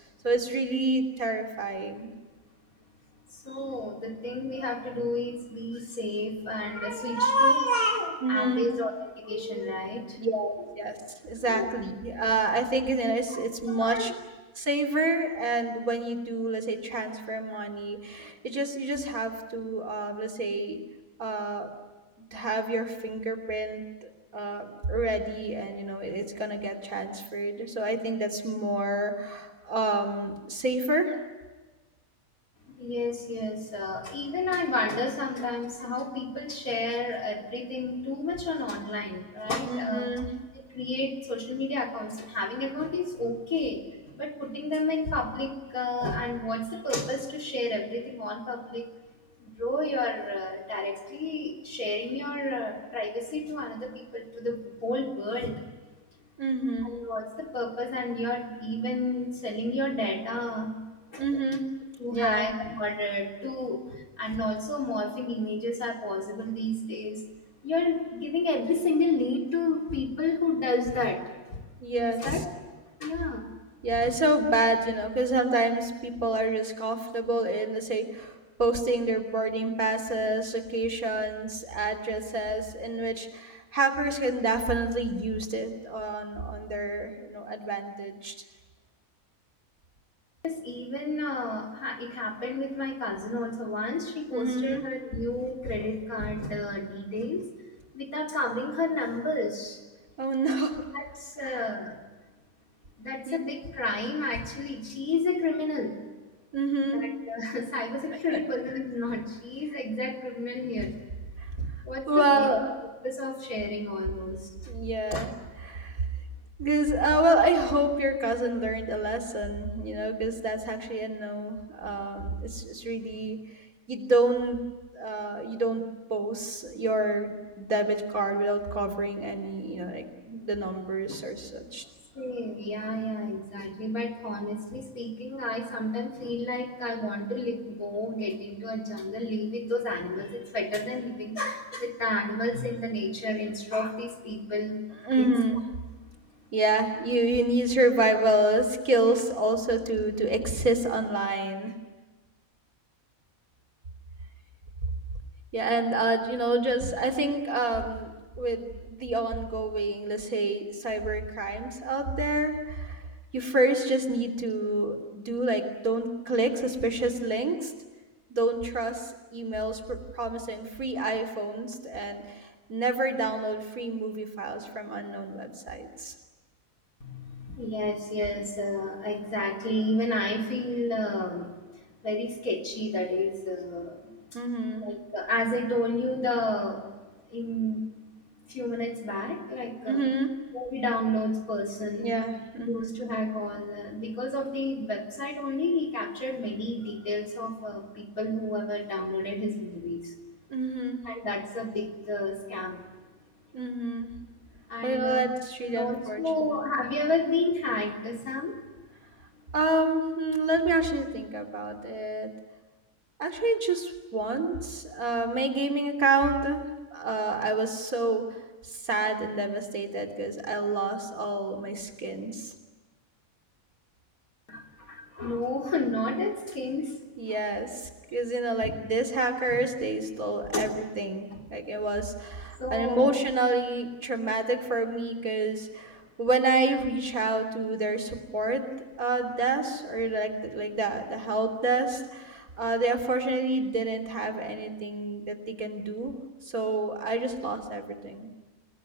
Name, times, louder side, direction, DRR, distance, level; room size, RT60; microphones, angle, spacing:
voice 1, 0.2-2.1 8.2-8.7 10.2-11.0 11.2-14.1 14.6-20.8 21.2-21.7 22.3-31.1 39.7-40.3 56.4-56.9 61.2-61.6 62.1-62.4 71.8-72.2 73.8-88.3 94.3-94.8 100.2-100.8 101.4-101.7 103.3-103.4 106.5-107.1 108.1-108.4 112.1-112.7 114.7-115.3 115.6-116.0 116.6-123.4 123.9-124.6 124.9-125.8 126.1-131.8 145.0-145.6 146.5-151.7 155.5-158.1 158.4-163.0 163.3-167.7 168.3-176.1 184.3-184.9 189.9-190.3 192.0-193.0 200.5-201.0 203.5-204.1 204.8-206.6 209.5-212.3 213.2-222.5 227.2-238.6 239.0-246.2 246.5-248.3, right 2 dB, 90° right, 4 dB, 3.6 m, -28 dB
voice 2, 3.4-10.2 11.5-11.7 13.3-13.4 13.7-14.1 32.7-40.1 40.7-43.8 44.1-48.9 49.4-55.6 56.8-60.7 61.1-61.2 62.0-67.2 67.6-71.2 71.5-71.6 72.0-72.5 73.0-73.5 73.9-74.1 90.4-97.4 97.9-99.8 100.9-101.9 103.0-105.9 106.9-110.9 111.6-112.5 113.0-114.7 115.1-115.3 131.0-131.2 132.1-144.8 145.2-145.3 177.0-181.6 182.0-184.1 184.8-186.8 187.3-187.8 188.4-190.1 190.5-192.2 192.7-200.1 201.1-202.8 204.7-205.3 205.7-208.6 224.5-226.9 227.3-227.4 228.6-228.7 230.5-230.7 231.3-231.4 232.6-233.1, left 2 dB, 90° left, 2 dB, 4.1 m, -31 dB
27.5 x 21.0 x 9.7 m, 1.2 s
omnidirectional pair, 1.5 m